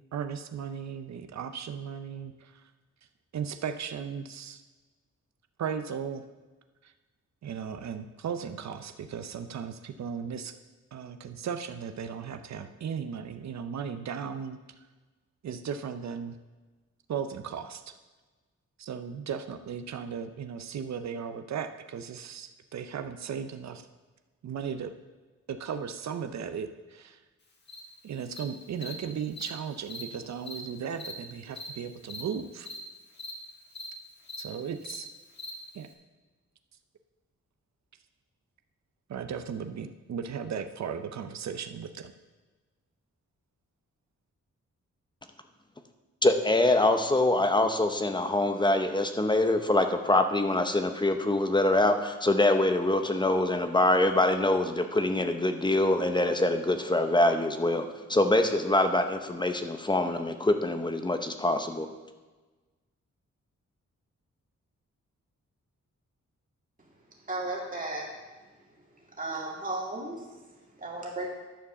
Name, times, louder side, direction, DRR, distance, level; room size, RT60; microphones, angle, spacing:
voice 1, 0.1-2.6 3.3-4.6 5.6-6.2 6.8-6.9 7.4-10.6 10.9-14.6 15.4-16.3 17.1-17.9 18.8-23.9 24.4-24.9 25.5-27.2 28.0-32.7 34.4-35.1 35.7-35.9 39.1-42.1, right 7 dB, 70° right, 8 dB, 0.6 m, -36 dB
Cricket, 27.7-27.8 28.3-28.4 28.8-28.9 29.4-29.5 29.9-30.0 30.5-30.6 31.0-31.1 31.6-31.7 32.0-32.2 32.7-32.8 33.1-33.3 33.7-33.9 34.2-34.4 34.8-35.0 35.4-35.5, left 3 dB, 35° left, 1.4 m, -40 dB
voice 2, 46.2-61.9, left 2 dB, 15° left, 6 dB, 0.7 m, -24 dB
voice 3, 67.2-68.1 69.0-71.3, right 2 dB, 30° right, -2 dB, 2.2 m, -35 dB
11.5 x 4.7 x 6.8 m, 1.3 s
wide cardioid pair, 150°, 29 cm